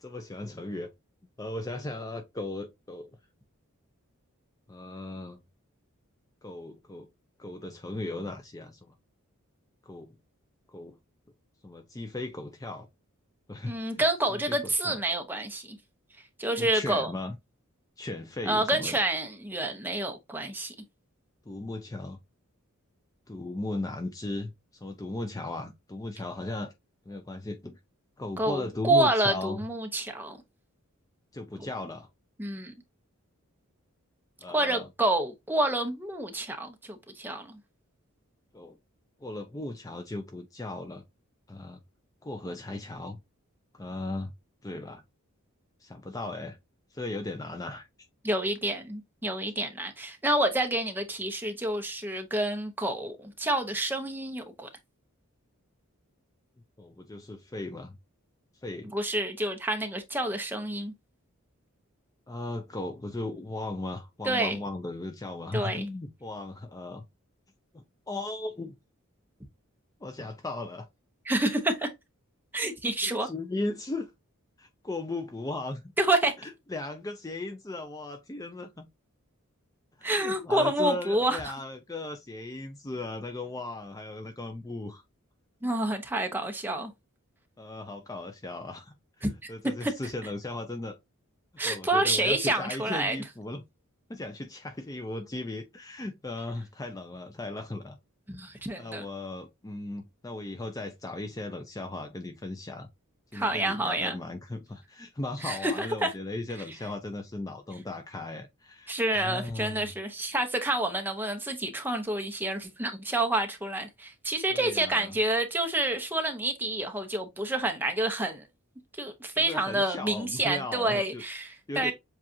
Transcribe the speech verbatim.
这么喜欢成语，呃，我想想啊，狗狗，呃，狗狗狗的成语有哪些啊？什么狗狗什么鸡飞狗跳，嗯，跟狗鸡这个飞狗跳，字没有关系，就跟是狗，犬吗？犬吠有呃，跟什么犬远没有关系。独木桥、独木难支？什么独木桥啊？独木桥好像没有关系。独狗过狗了独木过了独桥木桥，就不叫了。嗯，或者呃，狗过了木桥就不叫了。狗过了木桥就不叫了。呃，过河拆桥。呃，对吧？想不到哎，这个有点难啊。有一点，有一点难。那我再给你个提示，就是跟狗叫的声音有关，狗不就是吠吗？吠。不是，就是它那个叫的声音。呃，狗不就汪吗？汪汪对汪的那个叫吗？对，汪。呃，哦，我想到了。你说十一次过目不忘，对，两个谐音字啊！我天呐，啊，过目不这忘，两个谐音字啊，那个忘还有那个目，啊、太搞笑。呃，好搞笑啊！这这些这些冷笑话真的，呃我不知道觉得我要谁想去加一件出来的。衣服了，我想去加一件衣服，鸡皮，呃，太冷了，太冷了。那真的。我嗯，那我以后再找一些冷笑话跟你分享。今天好呀，跟你好呀，聊的蛮蛮好玩的，我觉得一些冷笑话真的是脑洞大开哎。是，真的嗯，是。下次看我们能不能自己创作一些冷笑话出来。其实这些感对呀，觉就是说了谜底以后就不是很难，就很就非常就是很的明巧显，妙，对。就有点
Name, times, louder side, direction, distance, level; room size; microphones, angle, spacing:
voice 1, 0.0-0.9 1.4-3.2 4.7-5.4 6.4-7.1 7.4-8.9 9.9-10.2 10.7-11.0 11.6-12.9 13.5-14.0 14.3-15.0 16.6-17.4 18.0-19.0 21.5-22.2 23.3-24.5 24.8-26.7 27.1-27.8 28.2-29.6 31.3-32.1 34.4-34.9 38.5-38.8 39.2-41.0 41.5-41.8 42.2-43.2 43.7-44.3 44.6-45.0 45.8-46.6 46.9-47.9 56.8-58.0 58.6-58.9 62.3-67.0 67.7-68.8 70.0-70.9 73.0-74.1 74.6-75.8 76.4-78.9 80.0-85.0 87.6-91.0 91.6-93.6 94.1-98.0 98.8-102.9 103.3-109.9 114.5-115.1 119.4-121.2 121.7-121.9, left 2 dB, 15° left, 0.5 m, -37 dB
voice 2, 13.7-15.8 16.4-17.1 18.5-20.7 28.4-30.4 31.6-31.7 32.4-32.7 34.5-37.6 48.2-54.7 58.8-60.9 64.2-64.6 65.5-65.9 71.3-71.9 72.5-73.3 76.0-76.3 80.0-81.4 85.6-86.9 89.2-89.5 89.8-89.9 91.6-93.2 98.3-99.1 103.3-104.2 105.4-106.1 108.9-118.4 119.0-121.9, right 1 dB, 10° right, 0.8 m, -28 dB
7.4 x 2.5 x 2.7 m
head